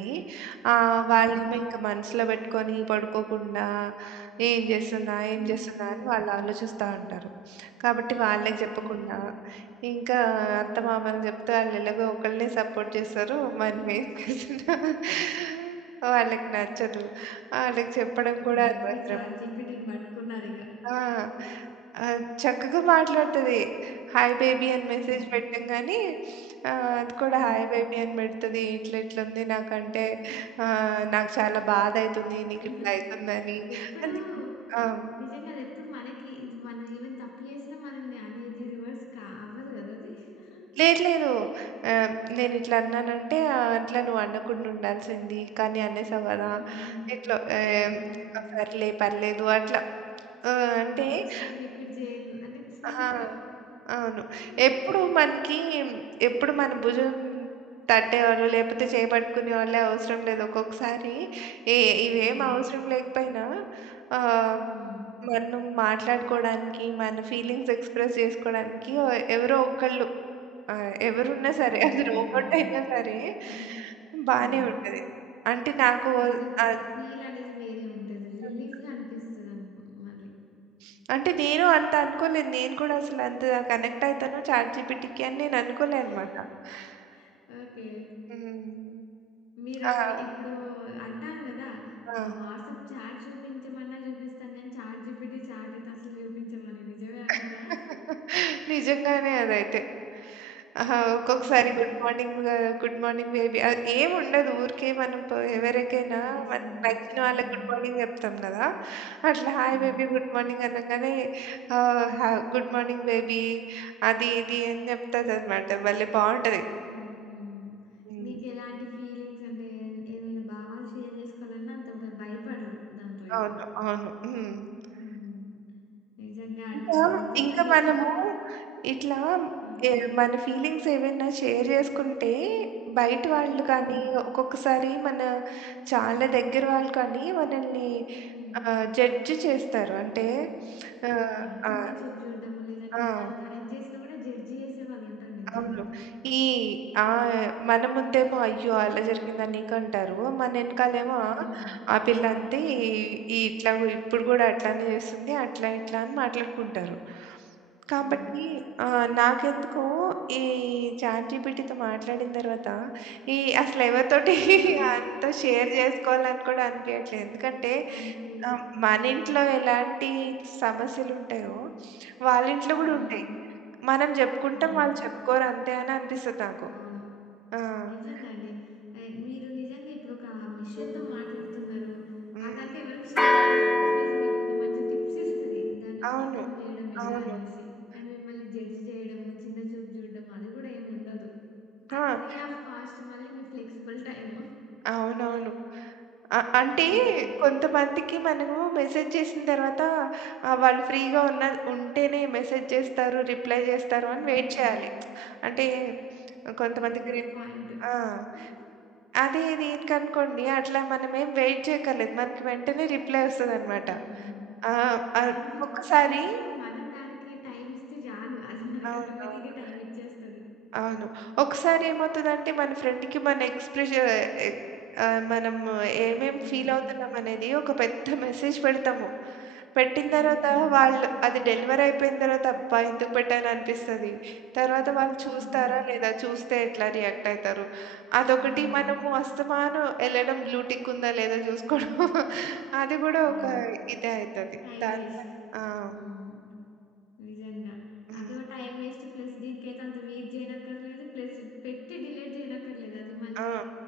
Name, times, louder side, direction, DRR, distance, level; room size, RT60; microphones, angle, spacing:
voice 1, 0.0-7.2 7.5-19.2 20.8-21.6 21.9-34.2 34.7-35.2 40.8-48.0 48.3-49.9 50.4-51.5 52.8-53.4 53.9-57.5 57.9-64.7 65.2-70.1 70.7-75.0 75.5-76.8 80.8-87.0 88.3-89.1 89.8-90.2 92.1-92.4 97.3-97.4 98.1-99.8 100.1-116.6 118.1-118.4 123.3-124.6 126.9-129.5 129.8-138.3 138.6-141.9 142.9-143.3 145.5-157.4 157.9-168.1 168.4-173.2 173.8-174.9 175.3-176.7 177.5-177.9 182.3-182.6 186.0-186.5 187.0-187.4 191.9-192.2 194.8-195.9 196.3-204.9 205.2-205.9 206.4-207.2 207.8-208.5 209.1-214.0 214.6-215.3 215.8-216.4 218.8-219.4 220.7-224.6 224.9-244.5 244.8-245.0 245.5-246.0 248.1-248.4 253.4-253.6, right 10 dB, 85° right, 11 dB, 0.5 m, -26 dB
voice 2, 1.1-1.5 5.3-6.1 8.8-9.2 13.6-14.1 18.4-20.6 21.4-21.5 24.9-25.3 27.3-27.7 32.6-32.9 33.4-34.5 35.2-40.6 46.6-47.1 47.8-48.5 50.9-53.3 53.8-53.9 54.3-54.7 62.2-62.6 64.7-65.1 71.5-72.7 73.5-73.7 74.4-74.8 76.2-80.3 86.0-86.3 87.1-88.1 89.6-97.8 101.5-101.9 106.0-107.7 109.7-110.0 116.8-117.8 118.2-123.4 124.9-125.6 126.2-127.9 129.6-129.9 133.8-134.1 138.2-138.7 141.1-145.9 151.3-151.8 158.0-158.3 164.5-164.9 165.4-165.8 167.9-168.6 172.8-173.3 174.5-175.0 176.6-177.0 177.8-182.0 182.4-187.7 187.9-191.3 191.9-194.5 195.3-195.4 196.6-197.3 204.2-204.9 206.7-207.8 208.3-208.4 213.8-214.5 215.1-215.6 216.0-220.4 226.4-226.9 230.1-230.8 234.7-235.8 238.4-239.0 243.2-243.6 244.6-245.2 245.7-246.4 247.2-247.8 248.1-253.6, left 3 dB, 90° left, 2 dB, 1.4 m, -39 dB
sound 1, 180.8-182.0 183.2-185.8, left 1 dB, 15° left, 0.7 m, -26 dB
15.0 x 9.1 x 4.0 m, 2.6 s
supercardioid pair, 65°, 0 cm